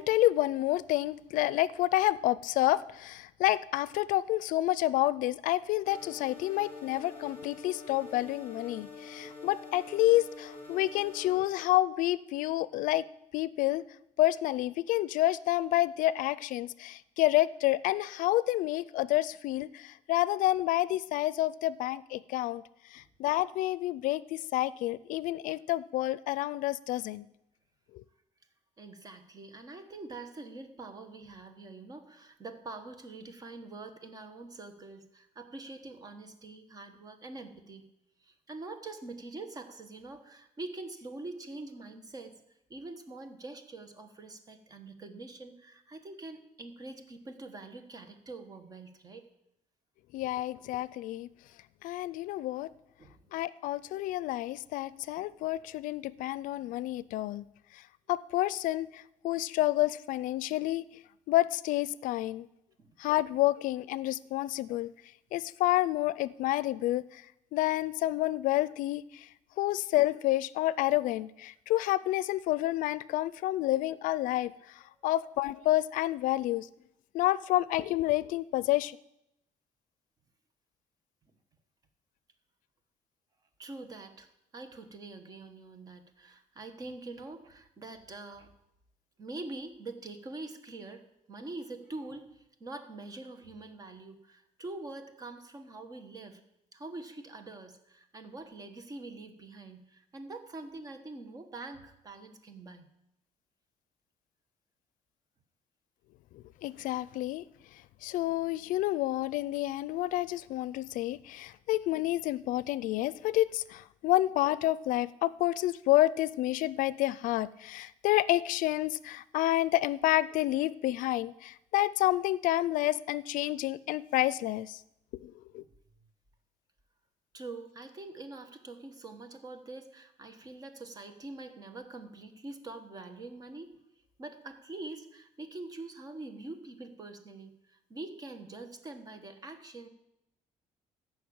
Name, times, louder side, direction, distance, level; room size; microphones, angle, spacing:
voice 1, 0.0-13.0 13.3-13.8 14.2-22.6 22.9-27.3 27.9-28.0 50.1-51.3 51.8-52.7 53.3-57.4 58.1-60.9 61.3-62.5 63.0-64.9 65.3-67.2 67.5-69.3 69.6-74.5 75.0-76.7 77.1-79.0 106.3-107.4 108.0-124.8 125.2-125.6, left 16 dB, 90° left, 0.4 m, -29 dB
sound 1, 5.8-11.4, left 3 dB, 15° left, 3.6 m, -46 dB
voice 2, 28.8-37.9 38.2-42.4 42.7-49.3 53.0-53.2 62.8-63.0 83.6-88.5 89.2-96.4 96.7-102.9 127.3-133.7 134.2-139.9, right 2 dB, 30° right, 1.2 m, -45 dB
14.5 x 5.8 x 8.7 m
cardioid pair, 165°, 13 cm